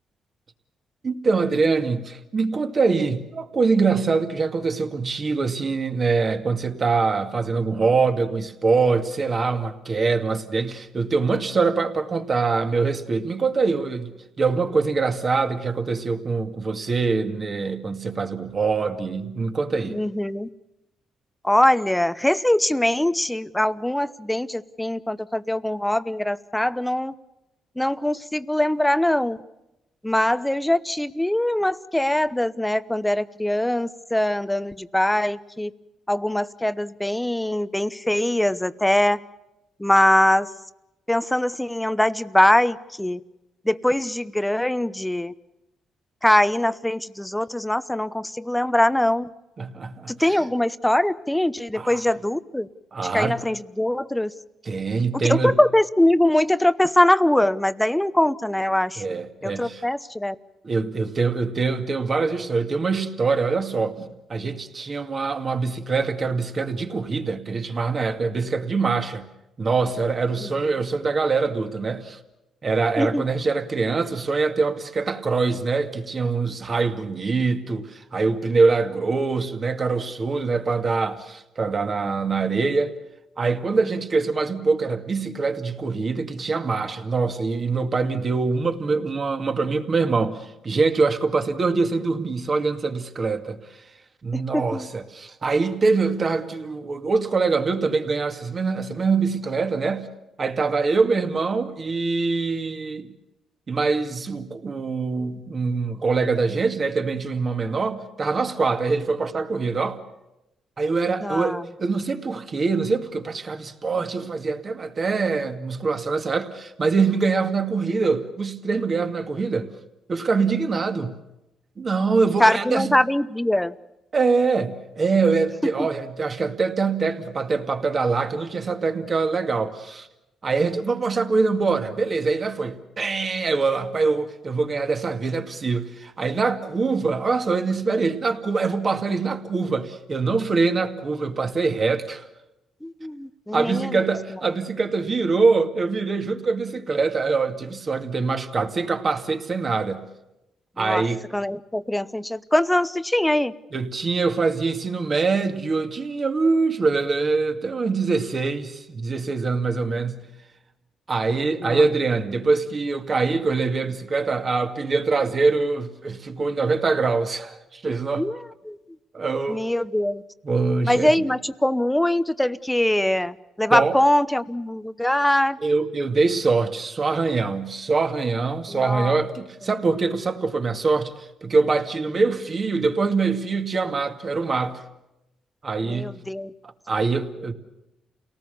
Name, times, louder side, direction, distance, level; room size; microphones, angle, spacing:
voice 1, 1.0-20.0 49.6-50.4 51.7-52.0 52.9-53.4 54.6-55.6 59.0-59.8 60.6-69.2 69.6-72.2 72.6-83.0 83.4-93.6 94.2-100.1 100.4-103.1 103.7-110.0 110.8-119.7 120.1-121.2 121.8-122.9 124.1-130.1 130.4-142.2 143.5-150.0 150.8-151.2 153.7-160.2 161.1-168.3 169.1-169.7 170.4-171.2 173.7-173.9 175.6-184.8 185.6-186.2 186.9-187.5, right 4 dB, 40° right, 2.3 m, -24 dB
voice 2, 19.9-20.5 21.4-27.1 27.8-29.4 30.0-35.7 36.1-39.2 39.8-40.5 41.1-43.2 43.7-45.3 46.2-49.3 50.1-52.7 53.1-54.3 55.2-59.0 59.4-60.3 73.0-73.3 94.3-94.9 111.2-111.6 122.4-123.7 142.8-144.0 150.8-151.1 151.3-153.5 161.6-161.8 168.2-168.4 168.6-168.8 169.5-170.2 170.9-175.6 178.7-179.2 185.8-186.5, left 1 dB, 5° left, 0.9 m, -22 dB
29.5 x 18.5 x 7.1 m
cardioid pair, 90°, 0 cm